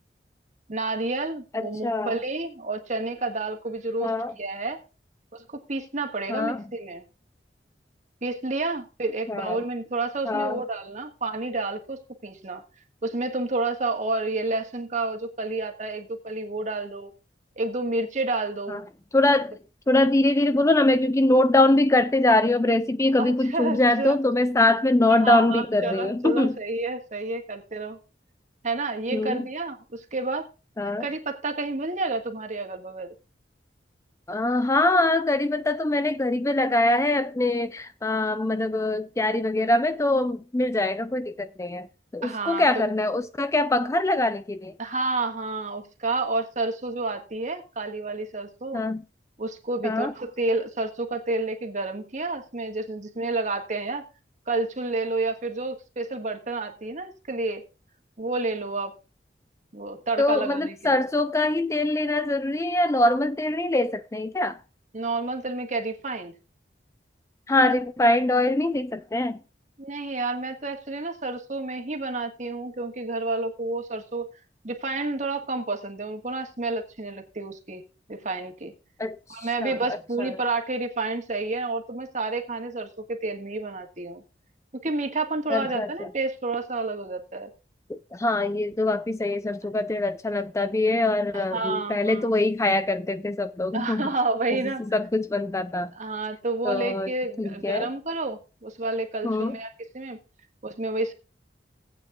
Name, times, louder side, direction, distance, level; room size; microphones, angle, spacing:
voice 1, 0.7-4.8 5.3-7.0 8.2-12.6 13.0-17.1 17.6-18.8 23.2-24.1 25.2-28.0 28.6-30.5 31.0-33.1 42.2-42.9 44.8-48.8 49.4-54.0 54.5-57.6 58.2-58.9 59.7-61.0 64.9-66.3 69.8-74.3 74.6-77.8 78.1-78.7 79.3-84.2 84.8-87.5 91.3-92.3 93.7-94.8 95.9-100.2 100.6-101.1, right 3 dB, 45° right, 1.6 m, -30 dB
voice 2, 1.5-2.1 4.0-4.3 6.3-6.6 9.3-9.6 10.3-10.6 18.7-18.8 19.1-19.5 19.9-26.6 29.1-29.5 30.8-31.1 34.3-41.9 42.1-44.7 48.7-49.0 49.8-50.1 60.2-64.6 67.5-69.4 79.0-80.4 85.5-85.9 87.9-94.1 94.5-94.6 94.9-95.9 96.6-97.1 97.4-97.9 99.2-99.6, left 2 dB, 15° left, 0.4 m, -23 dB
18.0 x 8.7 x 2.4 m
head